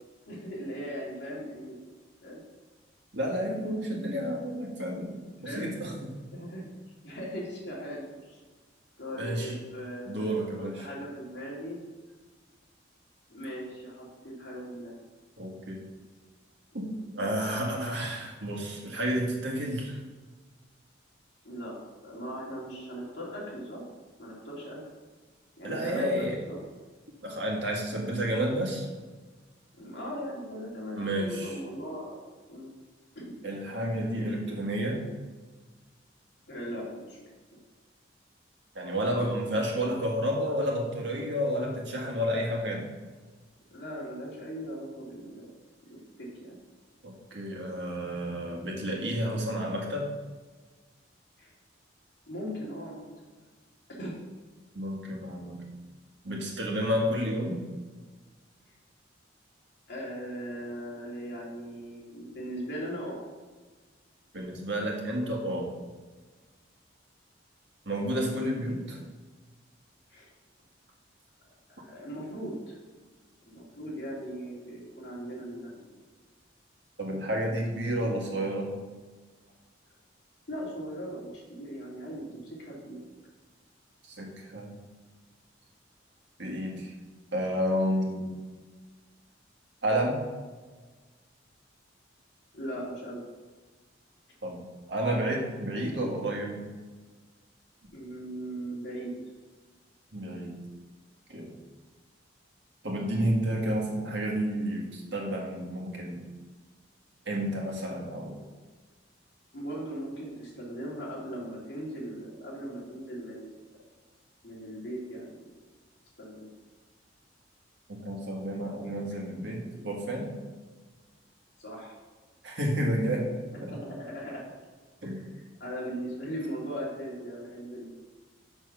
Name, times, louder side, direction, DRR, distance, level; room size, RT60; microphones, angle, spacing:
voice 1, 0.3-1.8 2.2-2.4 5.4-5.7 6.3-6.6 7.0-8.4 9.0-11.8 13.3-14.9 21.4-23.8 24.2-24.8 25.6-26.6 29.7-32.7 33.1-33.3 36.5-37.2 43.7-45.5 45.8-46.5 51.4-51.5 52.3-53.1 54.0-54.2 59.9-63.2 70.1-70.3 71.8-72.8 73.5-76.0 80.5-83.1 92.5-93.2 97.9-99.1 109.5-113.5 114.4-115.4 116.2-116.5 121.6-121.9 123.5-124.5 125.2-127.9, equal, 65° left, -4 dB, 2.7 m, -39 dB
voice 2, 3.1-6.1 9.2-9.5 10.1-10.9 15.4-15.8 16.7-20.0 25.6-26.4 27.2-28.9 31.0-31.5 33.4-35.0 38.8-42.9 47.0-50.1 54.7-55.7 56.2-57.6 64.3-65.7 67.9-69.0 77.0-78.7 84.2-84.7 86.4-86.9 87.3-88.4 89.8-90.2 94.4-94.6 94.9-96.6 100.1-100.6 101.3-101.5 102.8-106.3 107.3-108.4 117.9-120.3 122.4-123.3 123.6-123.7 125.0-125.2, equal, 65° right, -1 dB, 1.8 m, -30 dB
6.2 x 6.1 x 5.8 m, 1.4 s
head